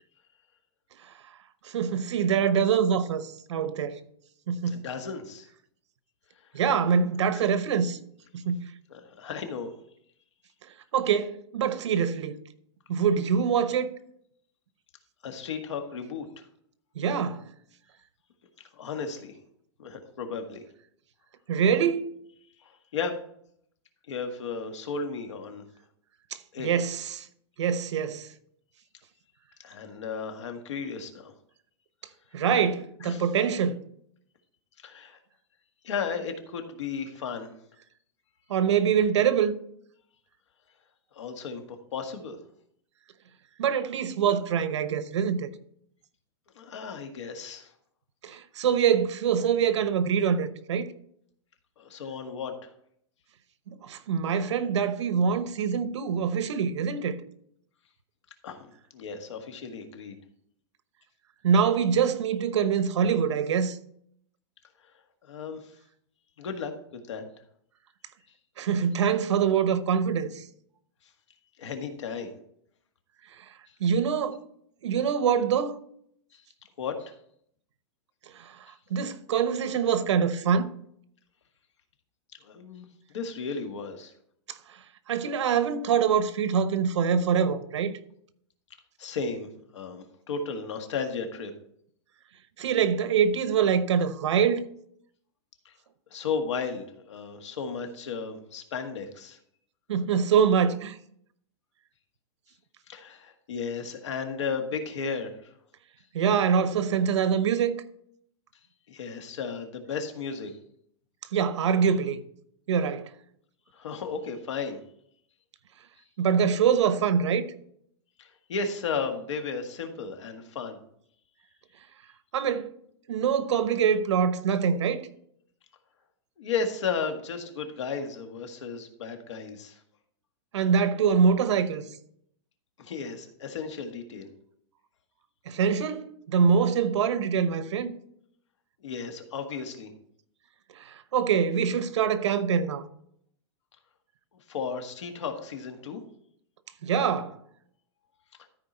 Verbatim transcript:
See, there are dozens of us out there. Dozens. Yeah, I mean, that's a reference. Uh, I know. Okay, but seriously, would you watch it? A Street Hawk reboot. Yeah, Honestly, probably. really? Yeah, you have uh, sold me on it, Yes, yes, yes. and uh, I'm curious now. Right, the potential. Yeah, it could be fun, Or maybe even terrible, also impossible. but at least worth trying, I guess, isn't it? Ah, I guess. So we are, so, so we are kind of agreed on it, right? So on what? My friend, that we want season two officially, isn't it? Yes, officially agreed. Now we just need to convince Hollywood, I guess. Um, Good luck with that. Thanks for the vote of confidence. Anytime. You know, you know what though? What? This conversation was kind of fun. Um, this really was. Actually, I haven't thought about street hawking for forever, right? Same. Um, total nostalgia trip. See, like the eighties were like kind of wild. So wild. Uh, so much uh, spandex. So much. Yes, and uh, big hair. Yeah, and also synthesizer music. Yes, uh, the best music. Yeah, arguably. You're right. Okay, fine. But the shows were fun, right? Yes, uh, they were simple and fun. I mean, no complicated plots, nothing, right? Yes, uh, just good guys versus bad guys. And that too on motorcycles. Yes, essential detail. Essential? The most important detail, my friend. Yes, obviously. Okay, we should start a campaign now. For Street Hawk Season two, Yeah,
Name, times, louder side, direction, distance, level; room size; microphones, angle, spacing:
voice 1, 1.6-4.0 4.5-4.9 6.5-8.0 8.3-8.7 10.9-12.4 12.9-13.9 17.0-17.4 21.5-22.1 26.3-27.3 27.6-28.3 32.3-33.8 38.5-39.5 43.6-45.5 48.2-50.9 53.7-57.2 61.4-63.8 68.6-70.4 73.8-74.4 74.8-75.8 78.3-78.6 78.9-80.7 84.5-84.6 85.1-88.0 92.6-94.6 99.9-101.0 106.1-107.8 111.3-112.2 112.7-113.1 116.2-117.5 122.3-122.7 123.1-125.1 130.5-131.9 135.5-137.9 140.8-142.8 146.8-147.3, right 7 dB, 85° right, 0.9 m, -24 dB
voice 2, 4.7-5.5 7.3-7.5 8.9-9.7 15.2-16.5 18.8-19.3 19.8-20.6 22.9-23.2 24.1-25.6 26.5-26.7 29.6-31.3 33.0-33.2 34.8-35.2 35.8-37.5 41.1-42.4 46.5-47.7 51.8-52.7 58.4-60.1 65.2-65.7 66.4-67.2 71.6-72.3 76.8-77.1 82.4-84.1 89.0-91.5 95.6-95.7 96.1-99.4 102.9-105.4 108.9-110.6 113.7-114.8 118.2-120.8 126.4-129.8 132.8-134.3 138.8-139.9 144.5-146.0 148.4-148.5, left 5 dB, 85° left, 1.7 m, -34 dB
13.0 x 4.7 x 4.4 m
supercardioid pair, 170°, 15 cm